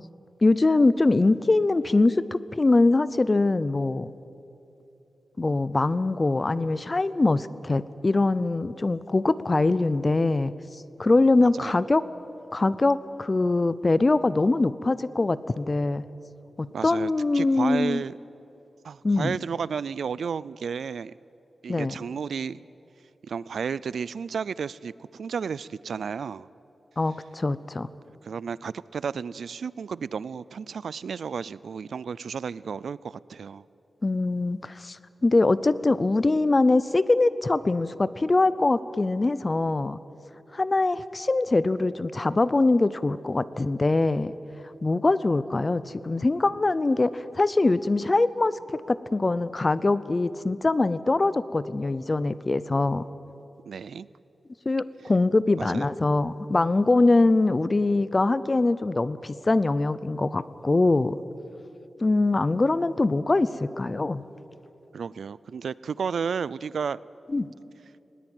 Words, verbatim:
요즘 좀 인기 있는 빙수 토핑은 사실은 뭐 뭐 망고 아니면 샤인머스켓 이런 좀 고급 과일류인데 그러려면 맞아요. 가격 가격 그 배리어가 너무 높아질 것 같은데 맞아요. 특히 어떤 과일, 아, 과일 음, 들어가면 이게 어려운 게 이게 네. 작물이 이런 과일들이 흉작이 될 수도 있고 풍작이 될 수도 있잖아요. 어, 그쵸, 그쵸. 그러면 가격대라든지 수요 공급이 너무 편차가 심해져가지고 이런 걸 조절하기가 어려울 것 같아요. 음, 근데 어쨌든 우리만의 시그니처 빙수가 필요할 것 같기는 해서 하나의 핵심 재료를 좀 잡아보는 게 좋을 것 같은데 뭐가 좋을까요? 지금 생각나는 게 사실 요즘 샤인머스켓 같은 거는 가격이 진짜 많이 떨어졌거든요. 이전에 비해서. 네, 수요, 공급이 맞아요. 많아서 망고는 우리가 하기에는 좀 너무 비싼 영역인 것 같고 음, 안 그러면 또 뭐가 있을까요? 그러게요. 근데 그거를 우리가 음,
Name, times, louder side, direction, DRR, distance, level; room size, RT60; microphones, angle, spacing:
voice 1, 0.4-4.1 5.4-10.5 11.0-12.0 12.5-16.1 16.6-18.0 19.0-19.3 21.7-21.9 27.0-27.9 34.0-40.0 40.5-44.3 44.8-48.5 48.9-53.0 54.7-61.2 62.0-64.2 67.3-67.5, left 2 dB, 25° left, 16 dB, 0.6 m, -23 dB
voice 2, 11.4-11.8 16.7-18.1 18.8-21.2 21.6-22.6 23.2-26.5 28.2-33.7 53.7-54.1 55.6-55.9 64.9-67.0, right 6 dB, 85° right, 20 dB, 0.4 m, -32 dB
20.0 x 19.0 x 9.1 m, 2.9 s
wide cardioid pair, 145°, 0 cm